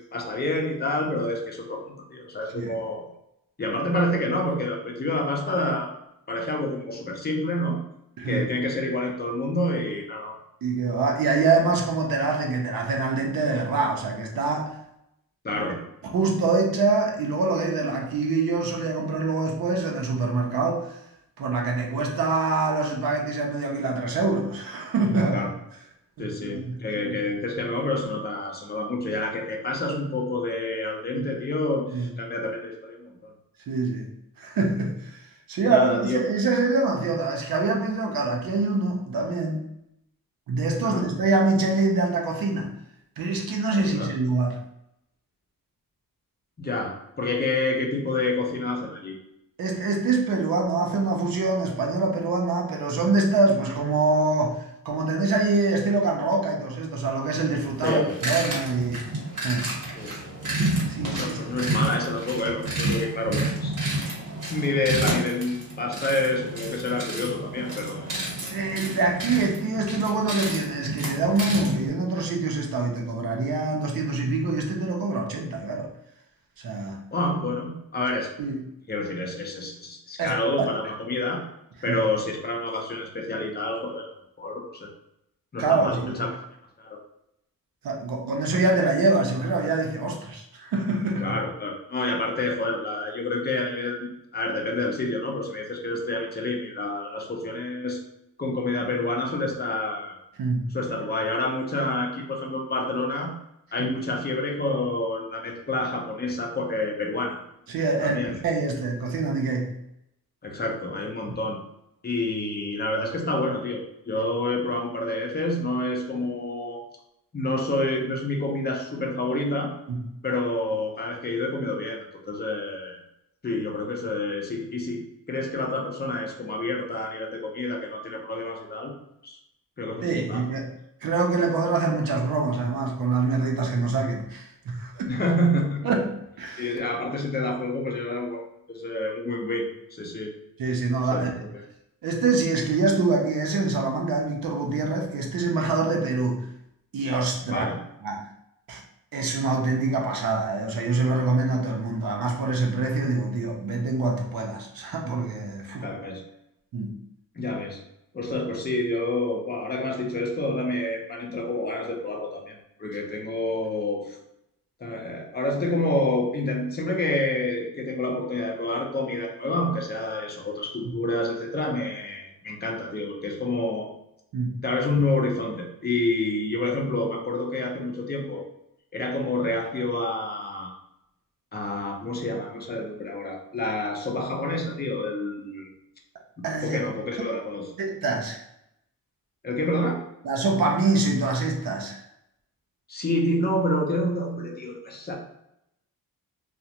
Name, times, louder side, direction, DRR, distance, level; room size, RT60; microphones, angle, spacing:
voice 1, 0.1-3.0 3.6-5.9 6.3-7.8 8.3-10.3 15.4-15.8 25.3-25.5 26.2-33.3 35.6-36.2 40.8-41.1 43.8-44.1 46.6-49.2 57.8-58.2 60.0-60.4 61.1-63.7 64.5-68.1 77.1-78.3 78.9-81.4 81.8-84.1 84.4-84.9 85.5-86.4 86.8-87.0 91.2-98.0 98.4-100.2 100.7-103.3 103.7-107.4 108.0-108.4 110.4-111.6 112.0-116.8 117.3-119.7 120.2-123.0 123.4-128.9 129.2-129.4 129.8-130.4 135.1-135.8 136.6-138.4 138.7-139.7 140.0-140.3 141.1-141.5 147.5-147.8 155.8-156.2 157.4-157.8 158.1-164.2 164.8-173.9 174.6-178.5 178.9-180.7 181.5-185.7 186.4-187.7 189.4-190.0 192.9-195.2, left 2 dB, 25° left, 2 dB, 0.6 m, -28 dB
voice 2, 10.6-14.8 15.6-15.8 16.0-21.0 21.4-25.4 26.2-27.2 31.1-31.3 31.9-32.1 33.7-34.1 34.4-35.2 35.5-39.6 40.5-42.7 43.2-44.6 49.6-59.0 59.4-59.7 60.9-61.4 68.5-75.9 76.6-77.0 78.4-78.6 80.2-80.4 81.9-82.0 85.6-86.3 87.8-91.4 100.4-100.7 103.8-103.9 107.7-108.2 108.4-109.7 119.9-120.0 130.0-130.7 131.0-135.1 135.8-136.7 140.6-141.3 142.0-146.4 146.9-147.6 148.0-148.2 148.7-148.8 149.1-155.9 156.7-156.9 174.3-174.6 186.4-186.8 187.8-188.4 190.2-192.0, right 3 dB, 70° right, 1 dB, 0.6 m, -25 dB
Tool Belt, 57.5-71.9, right 1 dB, 55° right, 1.0 m, -30 dB
2.3 x 2.1 x 2.8 m, 0.80 s
cardioid pair, 70°, 36 cm